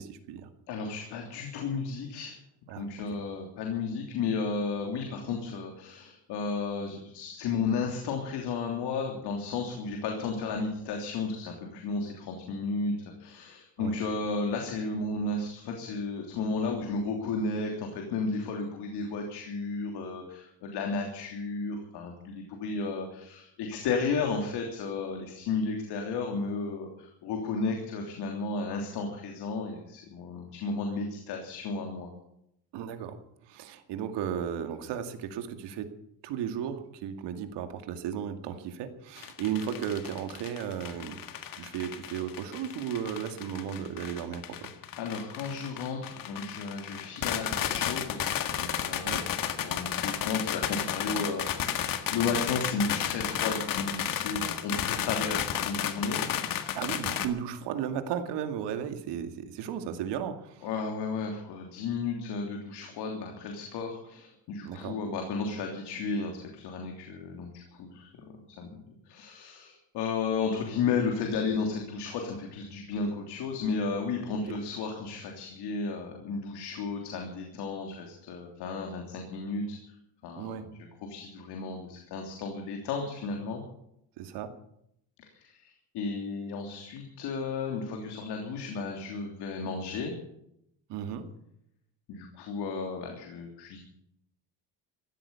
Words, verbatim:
si je puis dire? Alors je suis pas du tout musique, Ah donc OK. heu, pas de musique, mais heu, oui par contre, heu heu, c'est mon instant présent à moi, dans le sens où j'ai pas le temps de faire la méditation parce que c'est un peu plus long, c'est trente minutes, donc Ouais. heu, là c'est le mon ins en fait, c'est ce moment-là où je me reconnecte, en fait, même des fois le bruit des voitures, heu, de la nature, enfin les bruits, heu, extérieurs en fait, heu, les stimuli extérieurs me reconnectent finalement à l'instant présent et c'est mon petit moment de méditation à moi. Mmh, d'accord et donc heu, donc ça, c'est quelque chose que tu fais tous les jours, qui tu m'as dit peu importe la saison et le temps qu'il fait et une fois que tu es rentré, hem, tu fais tu fais autre chose ou heu, là, c'est le moment de d'aller dormir pour toi? Alors quand je rentre, donc heu, je file à la douche chaude, donc heu, à contrario, heu, le matin, c'est une douche très froide pour me pour me préparer à la journée. Ah oui, une douche froide le matin quand même au réveil, c'est c'est c'est chaud ça, c'est violent. Ouais, ouais, ouais, faut dix minutes, heu, de douche froide, bah, après le sport. Du coup, D'accord. heu, bah, maintenant je suis habitué, hein, ça fait plusieurs années que donc du coup, ça ça me heu, entre guillemets, «le fait d'aller dans cette douche froide, ça me fait plus du bien qu'autre chose», mais heu, oui, par contre OK. le soir quand je suis fatigué, heu, une douche chaude, ça me détend, je reste, heu, vingt-vingt-cinq minutes, enfin, Ouais. je profite vraiment de cet instant de détente finalement C'est ça. et ensuite, heu, une fois que je sors de la douche, bah, je vais manger. Mmh mh. Du coup, heu, bah, je cuis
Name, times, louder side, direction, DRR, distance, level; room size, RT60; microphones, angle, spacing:
voice 1, 0.0-0.5 2.7-2.8 13.8-13.9 32.7-33.2 33.5-35.9 36.2-41.2 41.6-44.7 49.0-49.2 56.7-60.7 64.6-64.9 74.3-74.6 80.4-80.6 84.2-84.5 90.9-91.3, right 9 dB, 80° right, 8 dB, 2.3 m, -35 dB
voice 2, 0.7-2.3 2.8-32.1 45.0-48.2 48.6-56.2 60.6-68.1 68.6-68.7 69.0-79.9 80.2-83.6 85.3-90.1 92.1-93.8, left 4 dB, 75° left, 2 dB, 3.2 m, -33 dB
sound 1, 39.2-57.3, left 10 dB, 55° left, 1.9 m, -33 dB
16.0 x 13.0 x 7.0 m, 0.76 s
cardioid pair, 145°, 41 cm